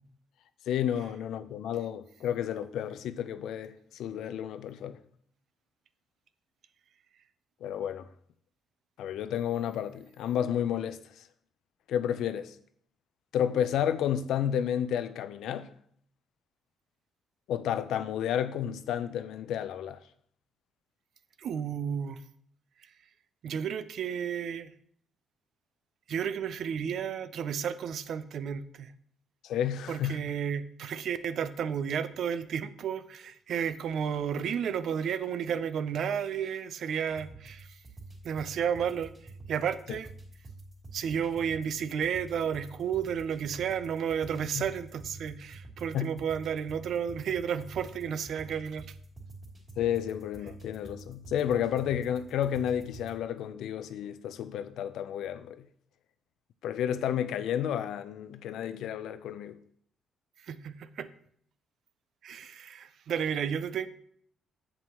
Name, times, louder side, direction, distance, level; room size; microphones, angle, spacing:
voice 1, 0.7-5.0 7.6-8.0 9.0-11.0 11.9-12.5 13.3-15.7 17.5-20.0 29.4-30.2 39.9-40.0 44.6-44.7 45.9-46.1 49.8-55.7 56.6-59.6, left 9 dB, 80° left, 0.5 m, -31 dB
voice 2, 21.4-22.2 23.4-24.7 26.1-28.9 29.9-37.8 38.2-39.1 39.5-40.1 40.9-48.9 60.5-61.1 62.2-63.9, right 8 dB, 70° right, 0.5 m, -32 dB
sound 1, 37.1-53.2, right 2 dB, 30° right, 3.0 m, -48 dB
8.0 x 7.6 x 3.0 m
cardioid pair, 90°, 0 cm